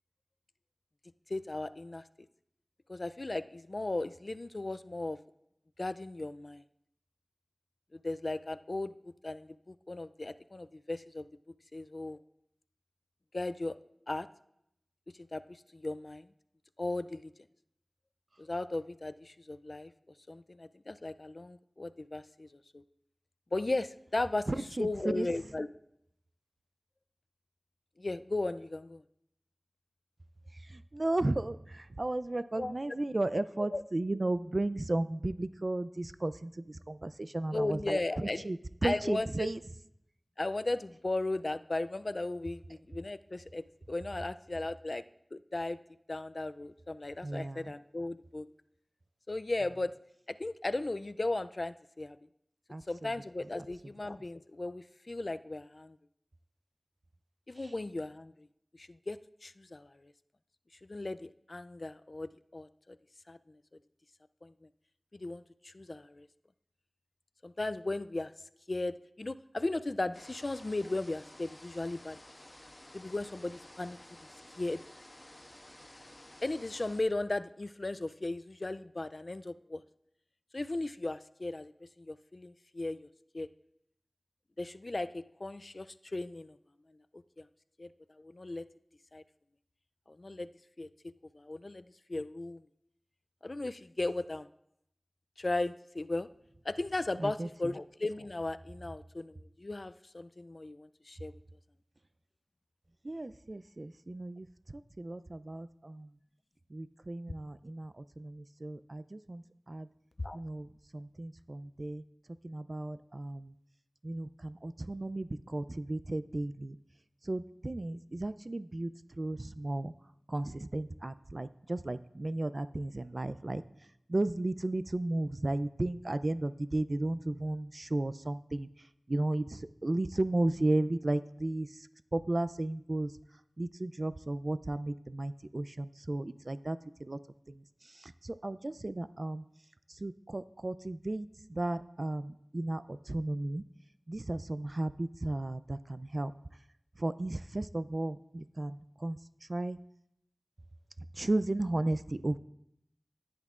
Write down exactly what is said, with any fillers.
dictate our inner state, because I feel like it's more it's leading towards more of guarding your mind. So there's like an old book, and in the book, one of the I think one of the verses of the book says, "Oh, guide your heart, which interprets to your mind with all diligence, because out of it are the issues of life," or something. I think that's like along what the verse says or so. But yes, that verse is Preach it, so very, very sis. valid. Yeah, go on, you can go No, I was recognizing your efforts to, you know, bring some biblical discourse into this conversation, and I Oh was like, yeah, preach I it, I preach it, wanted sis. I wanted to borrow that, but I remember that we we we're not express, ex, we're not actually allowed to like dive deep down that road. So I'm like, that's why I said Yeah, an old book. So yeah, but I think I don't know. You get what I'm trying to say, Abby. So sometimes, when, absolutely, as a human absolutely. beings, when we feel like we're hungry, even when you are hungry, we should get to choose our response. We shouldn't let the anger or the hurt or the sadness or the disappointment be the one to choose our response. Sometimes when we are scared, you know, have you noticed that decisions made when we are scared is usually bad decisions? Maybe when somebody's panicking, is scared. Any decision made under the influence of fear is usually bad and ends up worse. So even if you are scared as a person, you're feeling fear, you're scared, there should be like a conscious training of our mind that, okay, I'm scared, but I will not let it decide for me. I will not let this fear take over. I will not let this fear rule me. I don't know if you get what I'm trying to say. Well, I think that's I about it get for you. reclaiming our inner autonomy. Do you have something more you want to share with us? Yes, yes, yes. You know, you've talked a lot about um reclaiming our inner autonomy. So I just want to add, you know, some things from there, talking about um, you know, can autonomy be cultivated daily? So the thing is, it's actually built through small, consistent acts, like just like many other things in life, like those little little moves that you think at the end of the day they don't even show or something. You know, it's little moves here, li- like this popular saying goes, little drops of water make the mighty ocean. So it's like that with a lot of things. So I'll just say that um to cu- cultivate that um inner autonomy, these are some habits uh, that can help. For is first of all, you can cons- try choosing honesty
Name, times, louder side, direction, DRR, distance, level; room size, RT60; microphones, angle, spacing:
voice 1, 1.3-2.0 2.9-5.2 5.8-6.6 7.9-8.9 9.2-11.3 11.7-12.2 13.3-13.8 14.1-14.3 15.2-16.3 16.8-17.3 18.4-19.9 20.3-22.5 22.7-22.8 23.5-25.7 28.0-29.0 32.6-33.0 33.3-33.8 37.5-38.5 38.8-39.5 40.4-45.0 45.3-45.8 46.1-48.5 49.3-50.0 50.3-52.2 52.9-56.0 57.5-58.3 58.7-60.1 60.9-63.0 63.3-63.4 64.4-64.5 65.1-66.3 67.4-68.3 68.7-72.2 72.9-74.0 74.6-74.8 76.4-79.8 80.5-83.1 83.3-83.5 84.6-86.6 87.4-87.5 87.8-88.7 89.1-89.2 90.1-90.5 90.8-92.6 93.4-94.5 95.4-96.3 96.6-101.3 110.2-110.4, left 2 dB, 60° left, 12 dB, 0.3 m, -36 dB
voice 2, 24.5-24.9 25.1-25.3 30.7-38.6 38.8-39.6 47.2-47.7 52.7-52.8 97.2-97.5 103.0-106.1 106.7-109.9 110.3-110.7 110.9-112.0 112.4-113.5 114.0-116.8 117.2-118.9 119.2-119.9 120.3-123.6 124.1-128.7 129.1-131.7 132.1-133.1 133.6-137.2 137.5-137.6 137.9-139.4 139.9-143.6 144.1-146.3 147.0-149.2 149.5-149.8 151.2-152.4, right 2 dB, 60° right, 14 dB, 0.4 m, -34 dB
sound 1, 70.1-77.0, left 1 dB, 35° left, 1.5 m, -53 dB
14.5 x 10.5 x 2.4 m, 0.78 s
wide cardioid pair, 40°, 0 cm